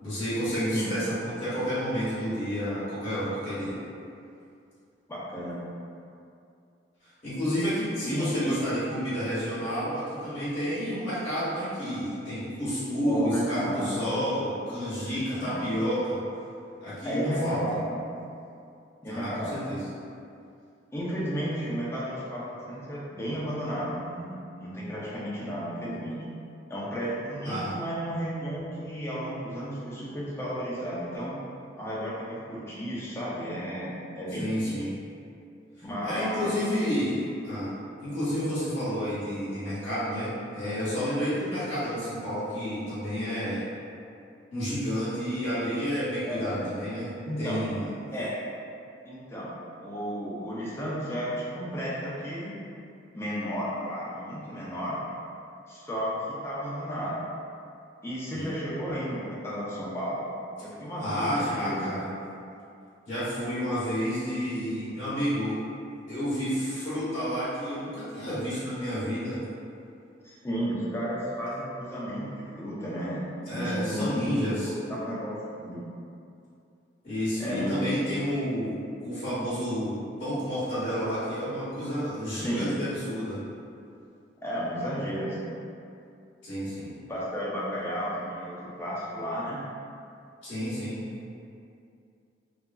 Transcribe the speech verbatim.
Você consegue visitar essa ponte a qualquer momento do dia, a qualquer hora, qualquer dia. Inclusive aqui, se você E gostar de comida regional, aqui também tem um mercado, né, que tem ó, cuscuz, carne do mercado. sol, canjica, tapioca. Aqui Aí não falta. mercado. É Ah, com mercado. certeza. Infelizmente, o mercado municipal aqui de Santos é bem abandonado. Não, não tem praticamente nada, infelizmente. É um prédio bonito, Ah, mas numa região que ao longo dos anos foi super desvalorizada. Então, ao redor tem muito cortiço, sabe? É, é bem sim, ruim. sim. É, Mas, inclusive, ah, inclusive você falou aí de, de mercado, né? É, eu só lembrei do mercado de São Paulo, que também é um gigante e ali é bem cuidado também, né? então, Tem. é. Então, o, o de Santos é o tipo um prédio daquele, menor, claro, muito menor, só que tá abandonado. E você já Sim. chegou aí no Mercadão de São Paulo? Eu fui umas duas Ah, já, vezes. cara. Já fui uma vez e, meu amigo, eu vi fruta lá que eu nunca tinha visto na minha vida. Sim, os caras fazem cruzamento de fruta, né? É, Mistura são ninjas. tudo, dá um negócio assim. Isso. E É, também tem o, o famoso pão com mortadela lá, que é uma coisa gigante e sim, absurda. é um exagero, assim. Sim, sim. Pastel de bacalhau também é outro clássico lá, né? Sim, sim.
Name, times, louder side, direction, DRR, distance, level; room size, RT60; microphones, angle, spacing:
voice 1, 0.0-3.8 7.0-16.2 16.8-17.6 19.0-19.9 27.4-27.7 34.4-34.9 36.0-37.7 38.0-43.6 44.5-47.1 47.4-47.8 58.3-58.5 61.0-62.1 63.1-65.6 66.1-69.4 73.4-74.7 77.0-83.4 86.4-86.9 90.4-91.0, equal, 45° left, -15 dB, 0.9 m, -30 dB
voice 2, 5.1-5.6 8.0-8.5 13.1-14.0 15.4-15.6 17.0-18.0 19.0-19.5 20.9-26.2 26.7-31.4 31.8-34.9 35.8-36.5 46.3-46.7 47.3-47.6 48.1-48.3 49.1-49.5 49.8-52.5 53.1-55.0 55.7-56.1 56.4-57.1 58.0-60.2 60.6-61.8 70.2-74.3 75.0-75.8 77.4-77.8 82.3-82.6 84.4-85.4 87.1-89.6, equal, 15° left, -7 dB, 0.5 m, -33 dB
2.8 x 2.4 x 2.2 m, 2.5 s
head